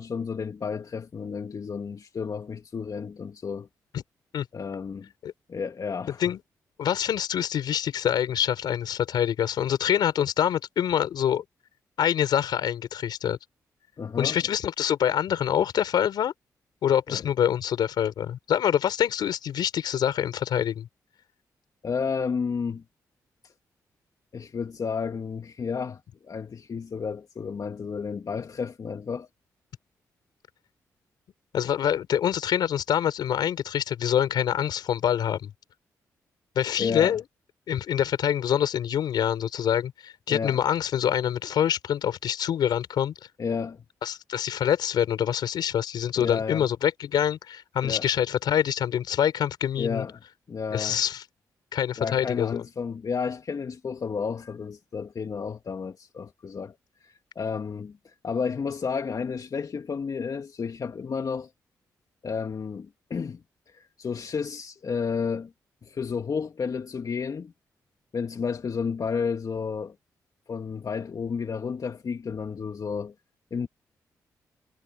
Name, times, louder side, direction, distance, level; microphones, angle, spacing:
voice 1, 0.0-3.7 4.5-5.1 5.5-6.2 14.0-14.4 17.1-17.2 21.8-22.8 24.3-29.3 36.8-37.2 40.3-40.6 43.4-43.8 46.2-46.7 47.8-48.1 49.8-50.2 50.5-51.0 52.0-56.8 57.0-61.5 62.2-63.4 63.7-65.5 65.8-67.5 68.1-69.9 70.5-73.1 73.5-73.7, left 5 dB, 55° left, 2.7 m, -31 dB
voice 2, 6.8-11.4 12.0-13.4 14.2-16.3 16.8-20.9 31.5-35.5 36.5-37.2 37.7-43.1 44.0-50.1 50.7-51.2 51.7-52.6, left 9 dB, 80° left, 4.6 m, -25 dB
supercardioid pair, 55°, 7 cm